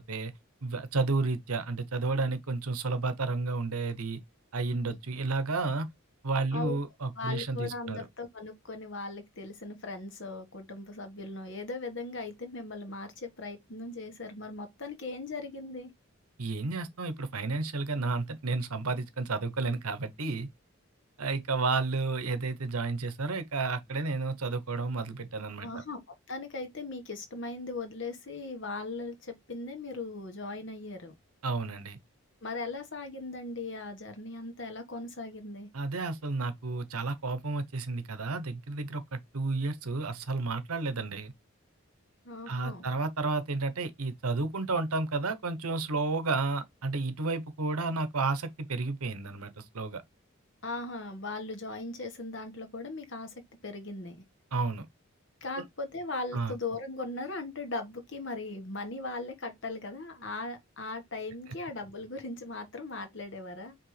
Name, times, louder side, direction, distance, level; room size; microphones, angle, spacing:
voice 1, 0.6-4.2 4.5-5.9 6.2-8.1 16.4-20.5 21.2-25.7 31.4-32.0 35.7-41.3 42.5-50.0 54.5-54.9 55.6-55.7 56.3-56.5, right 3 dB, 85° right, 0.9 m, -31 dB
voice 2, 7.2-15.9 25.6-26.0 26.3-31.1 32.4-35.7 42.2-42.9 50.6-54.2 55.4-63.7, left 3 dB, 55° left, 1.4 m, -38 dB
4.9 x 3.3 x 3.2 m
head